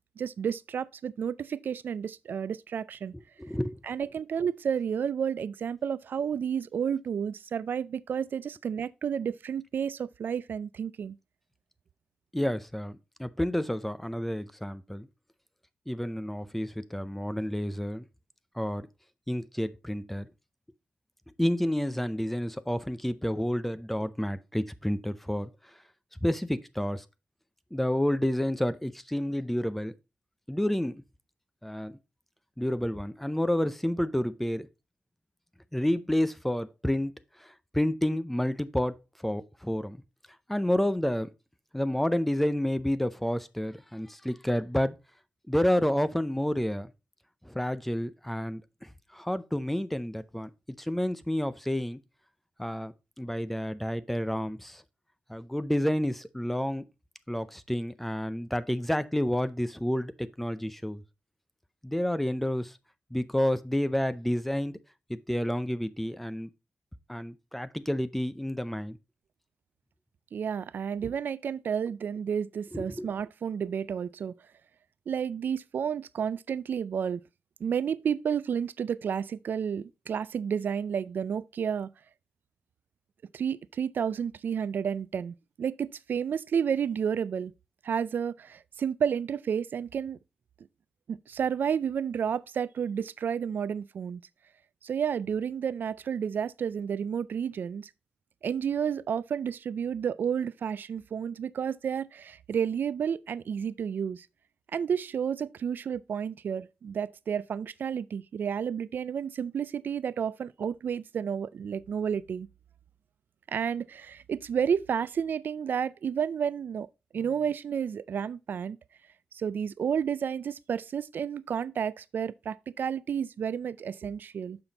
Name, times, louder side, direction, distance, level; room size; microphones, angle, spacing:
voice 1, 0.2-3.1 3.8-11.2 70.3-74.3 75.1-77.3 77.6-81.9 83.3-87.5 87.8-90.2 91.1-94.2 94.8-97.9 98.4-104.3 104.7-112.5 113.5-116.9 117.1-118.8 119.3-124.6, right 7 dB, 70° right, 0.3 m, -31 dB
voice 2, 3.4-3.8 12.3-15.1 15.9-18.0 18.6-18.9 19.3-20.3 21.4-25.5 26.2-27.0 27.7-29.9 30.5-31.0 31.6-32.0 32.6-34.7 35.7-37.1 37.4-40.0 40.5-41.3 41.7-44.9 45.5-46.9 47.4-50.5 50.8-52.0 52.6-54.8 55.3-56.8 57.3-61.0 61.8-62.8 63.1-64.8 65.1-66.5 67.1-69.0 72.7-73.1, left 1 dB, 5° left, 0.5 m, -30 dB
6.9 x 5.7 x 4.0 m
wide cardioid pair, 145°, 4 cm